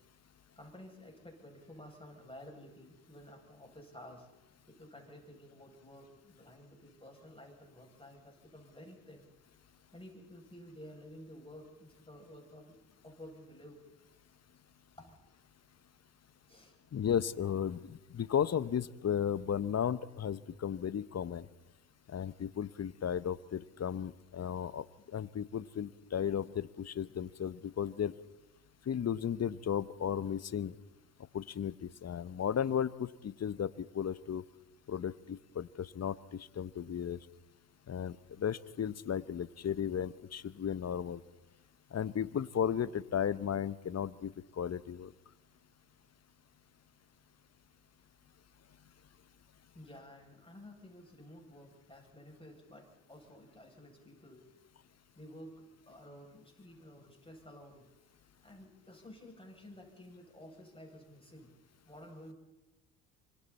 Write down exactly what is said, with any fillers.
Companies expect twenty-four bar seven availability even after office hours. People continue thinking about work, the line between personal life and work life has become very thin. Many people feel they are living to work instead of, work on, of working to live. Yes, uh, because of this, uh, burnout has become very common, and people feel tired of their come, uh, and people feel tired of their pushes themselves because they feel losing their job or missing opportunities. And modern world push teaches the people as to productive, but does not teach them to be rest. And rest feels like a luxury when it should be a normal. And people forget a tired mind cannot give a quality work. Yeah, and another thing is remote work has benefits, but also it isolates people. They work alone, sleep alone, stress alone, and the social connection that came with office life is missing. Modern world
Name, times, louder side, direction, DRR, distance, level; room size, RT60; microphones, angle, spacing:
voice 1, 0.6-4.3 4.7-9.2 9.9-12.8 13.0-13.8 15.0-15.2 16.5-16.7 49.7-54.5 55.2-57.9 58.4-61.5 61.9-62.3, left 1 dB, 10° left, 0 dB, 7.4 m, -53 dB
voice 2, 16.9-21.5 22.1-28.1 28.9-30.7 31.3-34.4 34.9-37.2 37.9-41.2 41.9-45.1, left 8 dB, 35° left, 18 dB, 0.9 m, -35 dB
26.0 x 25.0 x 4.3 m, 1.0 s
hypercardioid pair, 60°, 47 cm